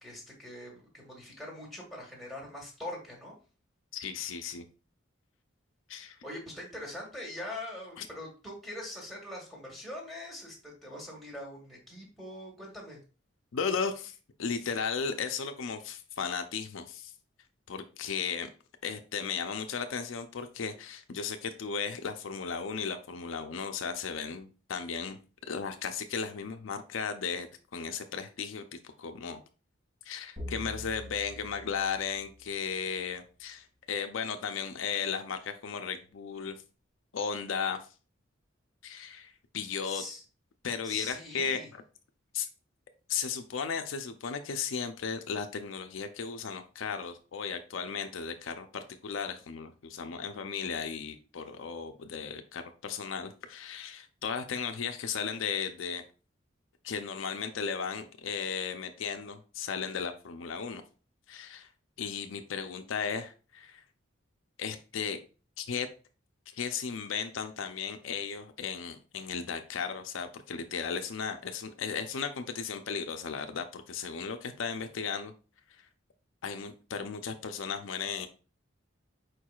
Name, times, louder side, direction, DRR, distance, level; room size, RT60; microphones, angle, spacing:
voice 1, 0.0-3.4 6.0-13.0 39.8-40.2 40.8-41.7, left 1 dB, ahead, -3 dB, 1.6 m, -43 dB
voice 2, 3.9-4.6 5.9-6.2 8.0-8.1 13.5-17.1 17.7-18.5 18.8-25.2 25.5-27.5 27.7-28.6 29.0-29.4 30.1-36.6 37.1-37.9 38.8-40.0 40.6-41.8 42.3-42.5 43.1-56.0 56.8-60.8 61.3-61.7 62.0-63.8 64.6-65.2 65.6-65.9 66.5-75.3 76.4-78.3, left 6 dB, 80° left, 7 dB, 0.5 m, -35 dB
sound 1, 30.4-32.8, left 1 dB, 45° right, 2.0 m, -44 dB
4.7 x 4.5 x 2.3 m, 0.35 s
head